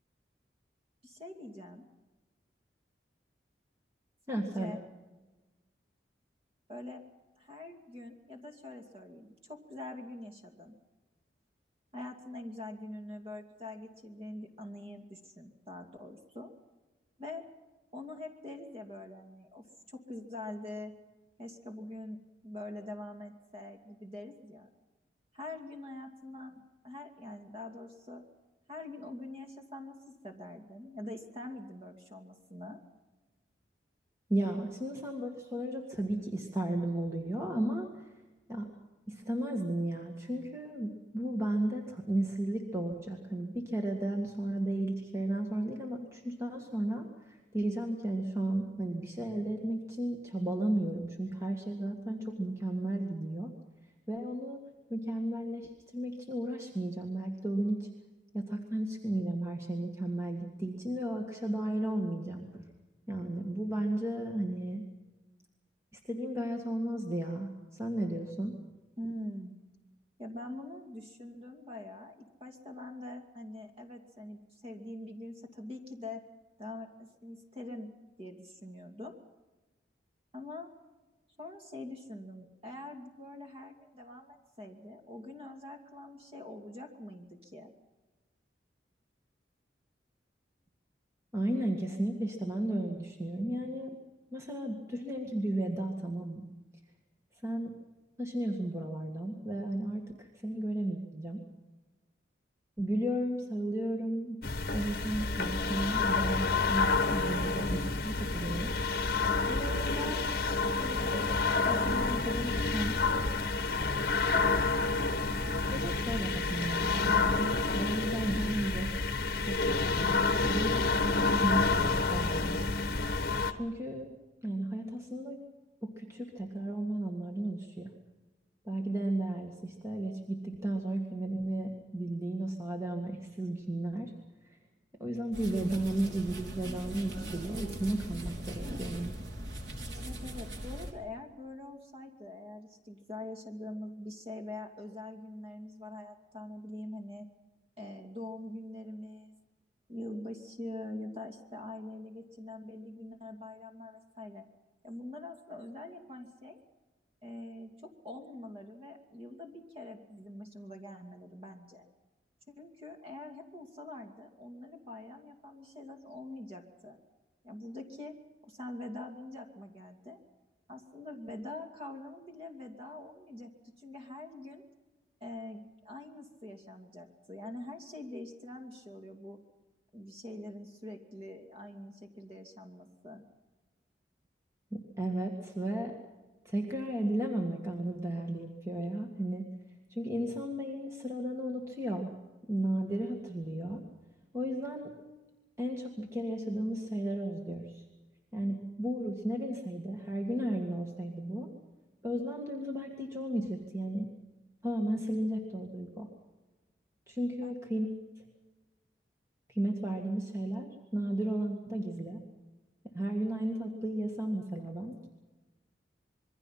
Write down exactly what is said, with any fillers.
Bir şey diyeceğim. Ha, söyle. Sence böyle her gün ya da şöyle söyleyeyim. Çok güzel bir gün yaşadın. Hayatının en güzel gününü böyle güzel geçirdiğin bir anıyı düşün daha doğrusu. Ve onu hep deriz ya böyle hani of çok güzeldi. Keşke bugün böyle devam etse gibi deriz ya. Her gün hayatından her yani daha doğrusu her gün o günü yaşasan nasıl hissederdin? Ya da ister miydin böyle bir şey olmasını? Ya şimdi sen böyle sorunca tabii ki isterdim oluyor ama ya istemezdim ya. Çünkü bu bende tatminsizlik doğuracak. Hani bir kereden sonra değil, iki kereden sonra değil ama üçüncüden sonra diyeceğim ki hani şu an hani bir şey elde etmek için çabalamıyorum. Çünkü her şey zaten çok mükemmel gidiyor. Ve onu mükemmelleştirmek için uğraşmayacağım. Belki de o gün hiç yataktan çıkmayacağım her şey mükemmel gittiği için ve o akışa dahil olmayacağım. Yani bu bence hani istediğim bir hayat olmazdı ya. Sen ne diyorsun? Hmm. Ya ben bunu düşündüm bayağı. İlk başta ben de hani evet hani sevdiğim bir günse tabii ki de devam etmesini isterim diye düşünüyordum. Ama sonra şey düşündüm. Eğer bu böyle her gün devam etseydi o gün özel kılan bir şey olacak mıydı ki? Aynen kesinlikle işte ben de öyle düşünüyorum. Yani mesela düşünelim ki bir veda tamam mı? Sen taşınıyorsun buralardan ve hani artık seni göremeyeceğim. Gülüyorum, sarılıyorum. Arasını konuşuyorum. Beraber çıkmak istediğimde anlatmaya takılıyorum. Ama mesela aslında nakarat sen ya da şöyle bakmam lazım. Yani aramızdan gelmeyecek tek kişi benim kendimi olmam. Çünkü yani hayat aslında o küçük tekrar olmayan anlardan oluşuyor. Belki de en değerlisi işte geçip gittikten sonra kıymetini bildiğin o sade ama eşsiz günler. O yüzden bir vedanın, üzülüp vedanın içinde içinde kalmak gerekiyor. Evet, evet. Bu arada eğer böyle olsaydı, eğer işte güzel yaşadığımız bir şey veya özel günlerimiz var hayatta ne bileyim hani e, doğum günlerimiz, yılbaşı ya da işte aileyle geçirilen belli günler, bayramlar vesaire. Ya bunlar aslında özel yapan şey e, çok olmamaları ve yılda bir kere bizim başımıza gelmeleri bence. Çünkü eğer hep olsalardı onları bayram yapan bir şey zaten olmayacaktı. Ya buradaki o sen veda deyince aklıma geldi. Aslında veda kavramı bile veda olmayacaktı. Çünkü her gün e, aynısı yaşanacaktı. Yani her şey değiştiren bir şey oluyor bu bir şeylerin sürekli aynı şekilde yaşanması. Evet ve tekrar edilememek anı değerli yapıyor ya. Hani çünkü insan beyni sıradanı unutuyor. Nadiri hatırlıyor. O yüzden en çok bir kere yaşadığımız şeyleri özlüyoruz. Yani bu rutine binseydi, her gün her gün olsaydı bu, özlem duygusu belki de hiç olmayacaktı. Yani tamamen silinecekti o duygu. Çünkü kıymet, kıymet verdiğimiz şeyler nadir olan da gizli. Her gün aynı tatlıyı yesem mesela ben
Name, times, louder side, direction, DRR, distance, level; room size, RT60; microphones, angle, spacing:
voice 1, 1.0-1.8 4.3-4.9 6.7-7.0 7.4-10.7 11.9-16.5 17.2-17.5 17.9-20.9 21.4-24.7 25.3-28.2 28.7-32.8 69.0-69.6 70.2-76.2 76.6-77.9 78.2-79.2 80.3-80.7 81.4-87.7 139.9-147.3 147.8-149.3 149.9-154.4 154.8-156.6 157.2-161.9 162.6-167.0 167.4-168.1 168.5-170.2 170.7-173.5 173.8-174.6 175.2-179.4 179.9-183.2 207.4-207.5, left 1 dB, 30° right, 3 dB, 2.5 m, -44 dB
voice 2, 4.3-4.7 34.3-37.9 38.5-38.7 39.1-53.5 54.1-54.6 54.9-57.9 58.3-62.5 63.1-64.9 66.1-68.5 91.3-94.0 94.3-96.5 97.4-97.7 98.2-101.4 102.8-104.4 104.7-108.7 109.4-110.3 110.8-113.0 115.7-118.9 119.5-120.8 121.4-122.6 123.5-124.1 124.4-125.4 125.8-127.9 128.7-134.1 134.4-134.6 135.0-139.2 184.7-185.9 186.5-189.5 190.0-192.1 192.5-193.8 194.3-194.9 195.6-197.8 198.3-201.5 202.0-204.1 204.6-206.1 207.1-207.9 209.5-212.2 212.9-215.1, right 1 dB, 15° right, 2 dB, 1.9 m, -34 dB
sound 1, 104.4-123.5, left 3 dB, 55° left, 1.3 m, -29 dB
sound 2, 135.3-140.9, right 1 dB, 80° right, 3.4 m, -40 dB
26.5 x 22.5 x 5.8 m, 1.2 s
head